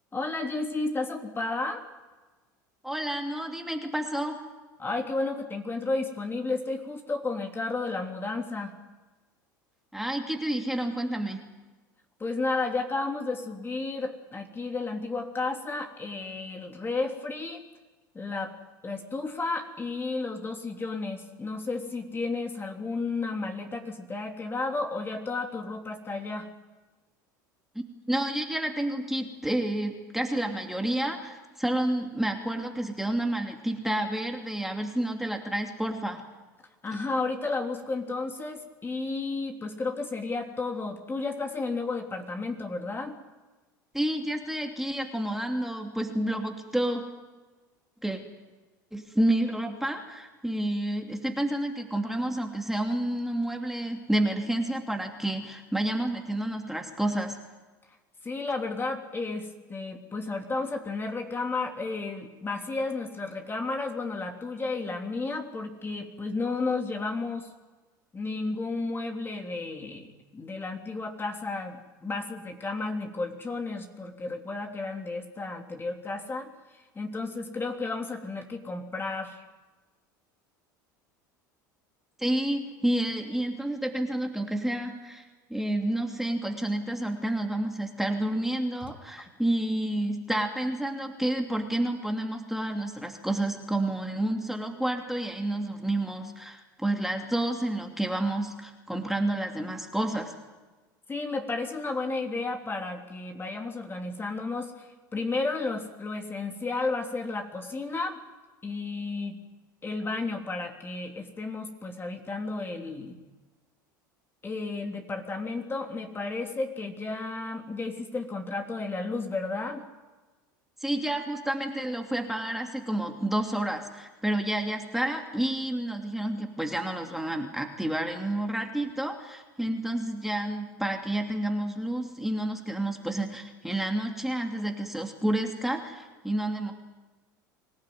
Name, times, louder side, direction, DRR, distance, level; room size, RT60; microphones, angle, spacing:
voice 1, 0.1-1.8 4.8-8.7 12.2-17.7 18.1-18.5 18.8-26.5 36.8-43.1 58.2-67.5 68.1-70.1 70.3-76.5 76.9-79.4 88.8-88.9 101.1-108.2 108.6-109.4 109.8-113.2 114.4-119.8, left 3 dB, 20° left, 3 dB, 3.2 m, -32 dB
voice 2, 2.8-4.4 9.9-11.4 28.1-36.2 43.9-47.0 48.0-48.2 48.9-57.4 82.2-100.3 120.8-136.7, right 1 dB, 5° right, 2 dB, 3.0 m, -30 dB
25.0 x 17.5 x 9.5 m, 1.3 s
hypercardioid pair, 80°, 11 cm